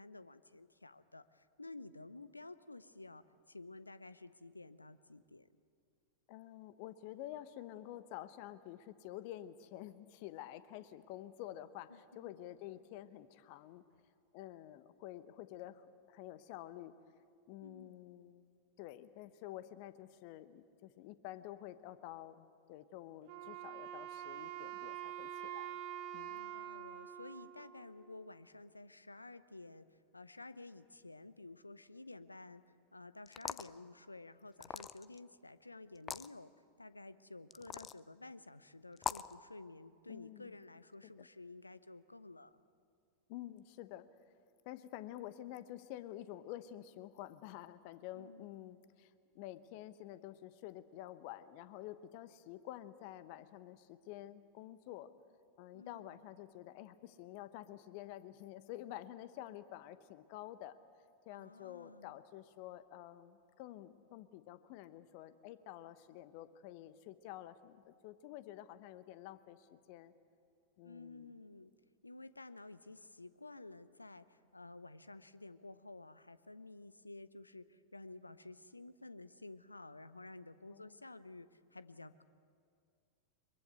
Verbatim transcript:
的往前调的。那你的目标作息哦，请问大概是几点到几点？嗯，我觉得要是能够早上，比如说九点以前起来开始工作的话，就会觉得这一天很长，嗯，会会觉得很有效率，嗯，对。但是我现在就是就是一般都会要到对中午至少要到十一点多才会起来，嗯。所以大概如果晚上在十二点呃十二点以前，比如说十一点半。呃，到十二点入睡，然后早上九点起来，这样也能有大概九个到九个半小时的充足睡眠，对你个人来说是不是应该就够了？嗯，是的。但是反正我现在就陷入一种恶性循环吧，反正嗯，每天现在都是睡得比较晚，然后又比较习惯在晚上的时间工作。嗯，一到晚上就觉得哎呀不行，要抓紧时间抓紧时间，所以晚上的效率反而挺高的，这样就导致说嗯更更比较困难，就是说哎到了十点多可以睡觉了什么的，就就会觉得好像有点浪费时间。嗯，嗯因为大脑已经习惯了在呃晚上十点过后啊，还分泌一些就是让你保持兴奋的信号，然后让你的工作效率还比较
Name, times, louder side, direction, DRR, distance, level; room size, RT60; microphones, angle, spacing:
voice 1, 0.0-5.5 11.9-12.4 17.6-18.0 26.3-32.6 32.9-36.5 36.8-42.5 48.1-48.4 55.7-56.2 61.3-62.2 70.8-71.7 72.0-82.2, left 2 dB, 80° left, 15 dB, 0.8 m, -52 dB
voice 2, 6.3-13.8 14.3-16.9 17.5-18.5 18.8-25.8 26.1-26.4 40.1-40.5 41.2-41.3 43.3-44.0 44.6-55.1 55.6-60.8 61.3-70.1 70.8-71.3 80.7-80.9, left 13 dB, 45° left, 13 dB, 1.1 m, -49 dB
Wind instrument woodwind instrument, 23.2-28.4, right 11 dB, 45° right, 1.6 m, -46 dB
sound 1, 33.3-33.7 34.6-35.2 35.9-36.3 37.5-38.0 39.0-39.3, left 8 dB, 25° left, 0.5 m, -41 dB
23.5 x 22.5 x 8.2 m, 2.3 s
figure-of-eight pair, 90°, 0 cm